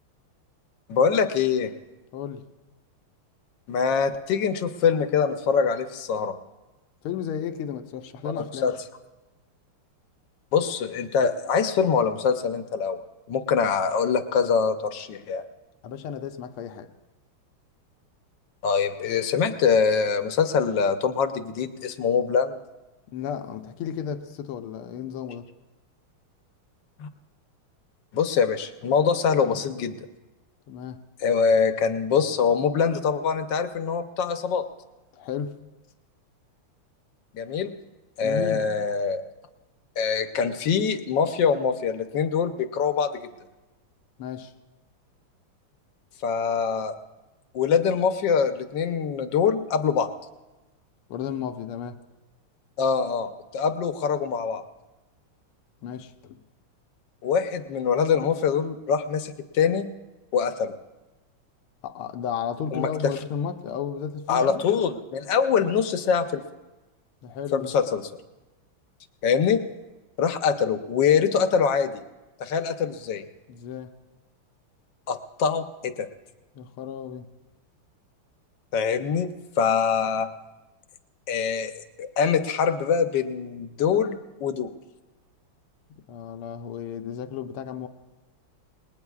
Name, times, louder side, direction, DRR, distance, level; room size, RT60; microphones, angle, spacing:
voice 1, 0.9-1.7 3.7-6.3 8.4-8.7 10.5-13.0 13.3-15.4 18.6-22.6 27.0-27.1 28.1-30.1 31.2-34.6 37.3-37.7 38.2-39.2 40.0-43.3 46.2-46.9 47.5-50.1 52.8-54.6 57.2-59.9 60.3-60.7 62.7-63.1 64.3-66.4 67.5-68.0 69.2-69.6 70.2-72.0 72.4-73.2 75.1-76.1 78.7-79.3 79.6-80.3 81.3-84.7, left 6 dB, 65° left, 8 dB, 1.4 m, -24 dB
voice 2, 2.1-2.5 7.0-8.8 15.8-16.9 23.1-25.5 30.7-31.0 35.1-35.6 38.2-38.7 44.2-44.5 51.1-52.0 55.8-56.4 61.8-64.6 67.2-67.7 73.5-73.9 76.5-77.3 85.9-87.9, left 8 dB, 85° left, 7 dB, 1.7 m, -33 dB
28.5 x 20.0 x 2.4 m, 1.1 s
omnidirectional pair, 2.4 m